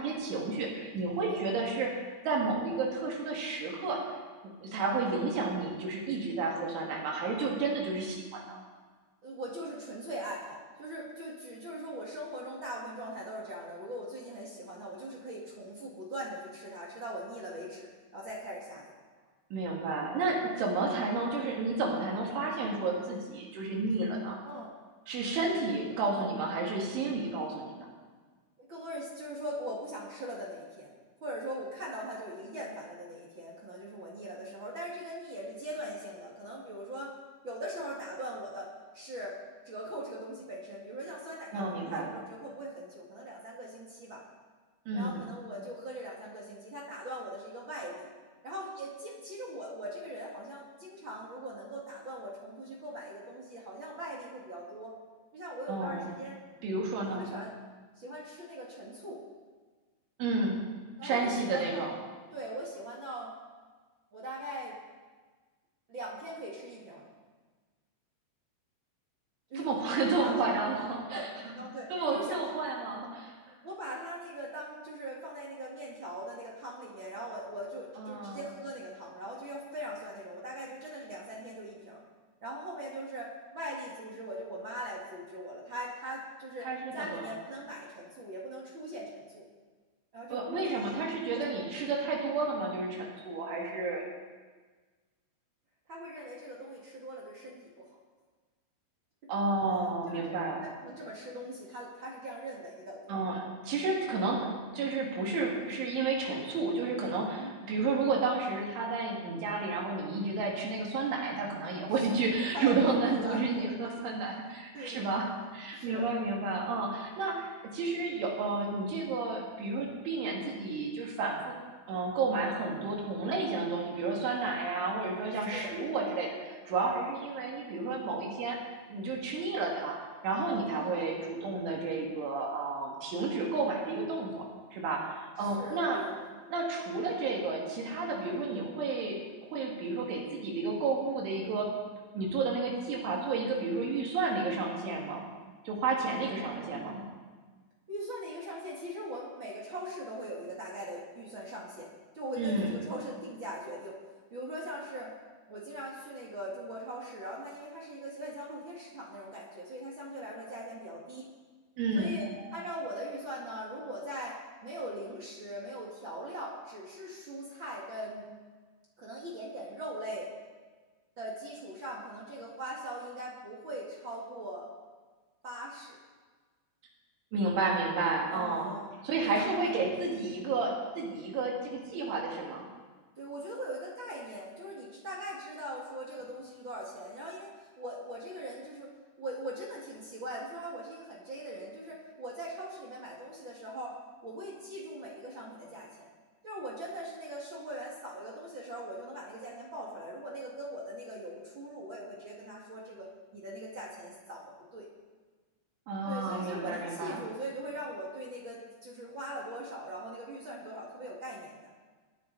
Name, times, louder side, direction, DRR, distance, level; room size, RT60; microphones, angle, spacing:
voice 1, 0.0-4.0 4.6-8.6 19.5-24.4 25.1-27.9 41.5-42.1 44.9-45.2 55.7-56.1 56.6-57.3 60.2-60.6 61.0-62.0 69.6-71.2 71.9-73.3 78.0-78.4 86.6-87.3 90.3-94.0 99.3-100.6 103.1-121.6 121.9-130.0 130.2-134.4 134.7-136.0 136.5-141.7 142.1-145.2 145.7-147.0 152.4-152.7 161.8-162.2 177.3-178.7 179.0-182.7 205.9-207.2, right 3 dB, 85° right, -1 dB, 4.7 m, -31 dB
voice 2, 9.2-18.9 20.7-20.8 24.4-24.7 26.2-26.7 28.7-30.9 31.2-37.2 37.4-39.4 39.6-44.2 44.9-48.1 48.4-54.9 55.3-56.4 56.9-57.5 58.0-59.2 61.0-62.0 62.3-63.3 64.1-64.8 65.9-67.1 69.5-69.7 70.0-70.6 71.1-71.2 71.5-72.4 73.6-82.0 82.4-86.7 86.9-89.5 90.1-91.0 91.3-91.4 95.9-97.9 100.1-100.3 100.6-103.2 107.4-107.6 112.0-112.2 112.5-113.6 113.9-114.0 114.7-116.1 125.5-125.8 130.7-131.0 135.4-136.1 143.5-143.6 146.3-147.0 147.9-154.0 154.3-155.1 155.5-161.3 161.9-168.2 169.0-170.3 171.2-174.7 175.4-176.0 178.3-178.9 179.2-180.2 183.2-188.9 189.2-194.0 194.2-196.1 196.4-204.4 204.7-204.9 206.0-211.6, right 1 dB, 45° right, -3 dB, 1.6 m, -41 dB
27.5 x 9.5 x 4.1 m, 1.4 s
omnidirectional pair, 5.3 m